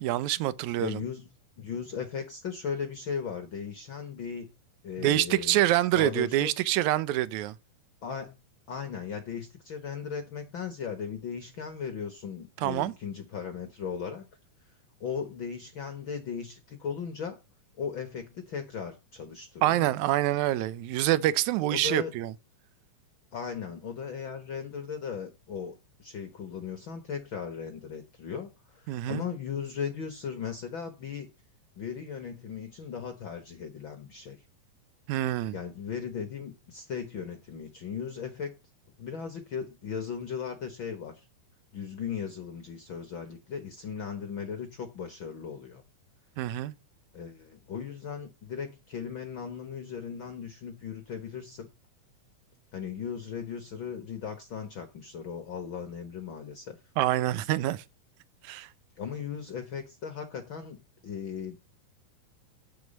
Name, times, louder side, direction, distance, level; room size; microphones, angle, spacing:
voice 1, 0.0-1.0 5.0-7.6 12.6-12.9 19.6-22.3 28.9-29.3 35.1-35.6 46.4-46.7 57.0-57.8 58.4-58.7, right 14 dB, 75° right, 1.8 m, -26 dB
voice 2, 0.8-4.5 4.8-5.6 5.9-6.5 8.0-8.3 8.7-14.2 15.0-17.4 17.8-19.8 21.7-22.1 23.3-25.7 26.0-31.3 31.8-34.4 35.5-38.5 39.0-41.3 41.7-45.8 47.1-51.7 52.7-56.8 59.0-61.6, left 6 dB, 65° left, 1.3 m, -37 dB
9.3 x 7.9 x 5.3 m
omnidirectional pair, 3.9 m